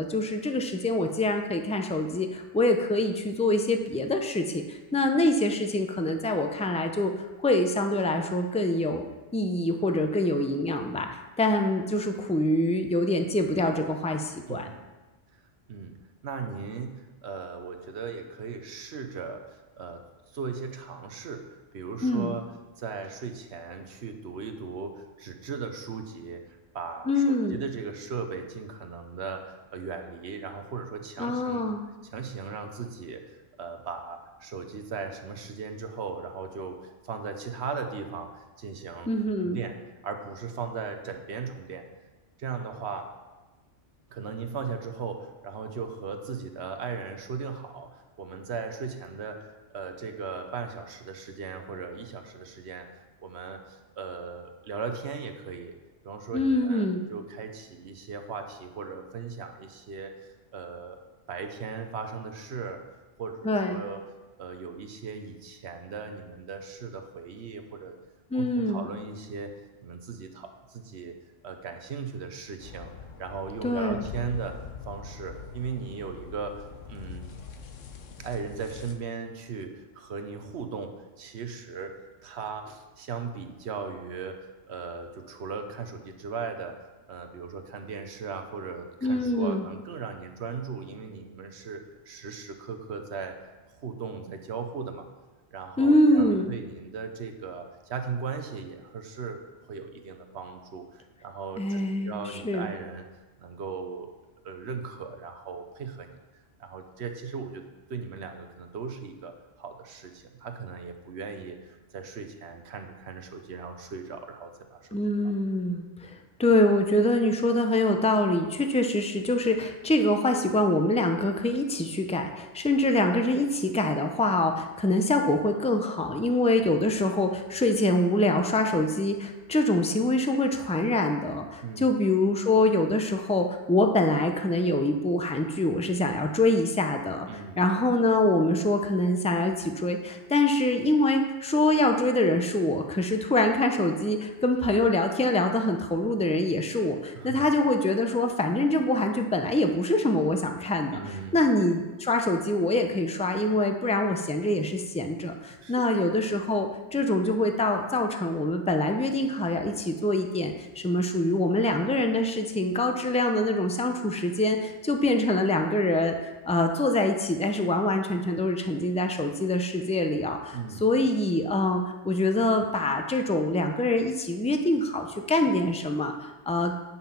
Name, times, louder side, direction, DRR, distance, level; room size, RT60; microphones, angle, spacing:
voice 1, 0.0-9.0 9.3-11.1 11.4-14.6 22.0-22.3 27.1-27.6 31.2-31.9 39.1-39.6 56.3-57.1 63.4-63.8 68.3-68.9 73.6-74.0 89.0-89.6 95.8-96.5 101.6-102.2 102.4-102.7 114.9-151.0 151.3-166.1 166.5-176.7, left 1 dB, 10° left, 5 dB, 0.3 m, -25 dB
voice 2, 14.5-14.8 15.7-20.0 20.3-22.5 22.8-31.7 32.1-39.1 39.4-39.8 40.0-41.8 42.4-43.1 44.1-52.9 53.2-55.8 56.0-61.0 61.3-62.8 63.2-64.1 64.4-68.0 68.3-71.2 71.4-77.4 78.2-86.8 87.1-93.5 93.7-95.1 95.5-103.1 103.4-104.1 104.4-106.2 106.6-115.0 131.6-131.9 137.3-137.6 147.1-147.4 150.9-151.4 155.6-156.0 170.5-170.8, right 5 dB, 65° right, 6 dB, 1.1 m, -37 dB
Rustling Leaves, 72.6-78.9, left 6 dB, 80° left, 1.1 m, -43 dB
9.1 x 5.6 x 5.8 m, 1.2 s
omnidirectional pair, 1.3 m